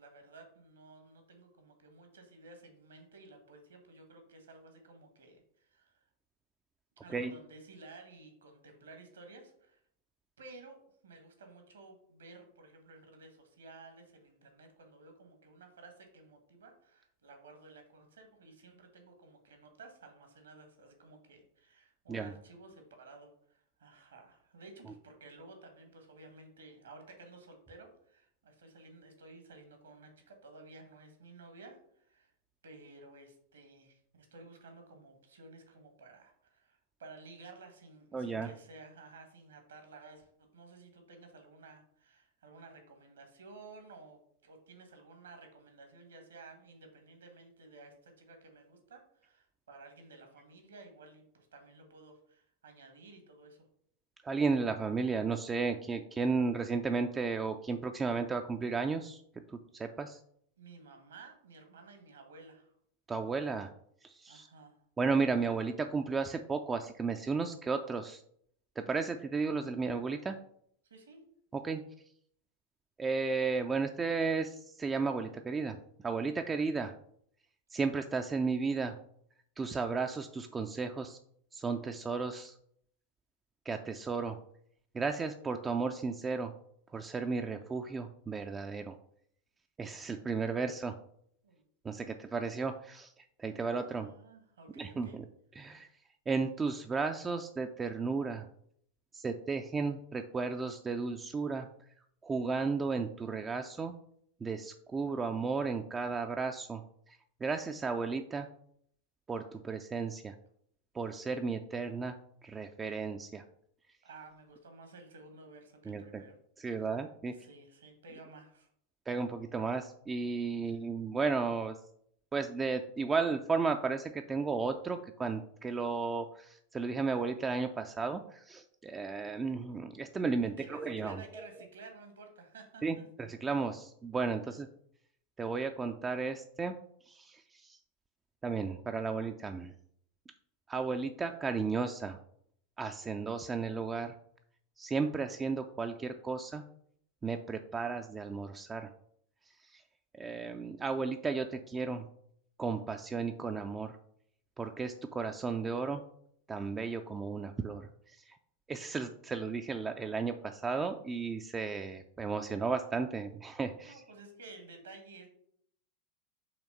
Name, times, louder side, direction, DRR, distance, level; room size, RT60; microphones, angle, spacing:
voice 1, 0.0-6.0 7.0-9.8 10.4-32.3 32.6-53.7 60.6-62.7 64.3-64.8 70.8-71.2 91.4-91.6 93.8-95.2 114.0-116.4 116.8-116.9 117.3-118.7 120.5-120.8 130.4-133.0 134.5-134.6 163.8-165.3, right 3 dB, 65° right, 5 dB, 1.4 m, -54 dB
voice 2, 38.1-38.5 54.2-59.2 59.5-60.2 63.1-63.7 64.0-64.5 65.0-68.2 68.8-70.4 71.5-71.8 73.0-75.8 76.0-76.9 77.7-79.0 79.6-81.2 81.5-82.5 83.7-84.4 84.9-86.5 86.9-89.0 89.8-91.0 91.8-93.1 93.4-94.1 94.8-95.3 95.6-95.9 96.3-98.4 99.1-101.7 102.2-103.9 104.4-106.8 107.1-108.5 109.3-110.3 110.9-112.1 112.4-113.4 115.9-116.2 116.6-117.3 119.1-121.8 122.3-131.5 132.8-134.7 135.4-136.8 137.1-137.8 138.4-139.7 140.7-142.2 142.8-144.2 144.8-146.6 147.2-148.9 149.7-149.8 150.2-152.0 152.6-154.0 154.6-156.0 156.5-158.4 158.7-164.0, right 4 dB, 15° right, 6 dB, 0.4 m, -34 dB
5.8 x 3.4 x 5.4 m, 0.68 s
figure-of-eight pair, 90°, 0 cm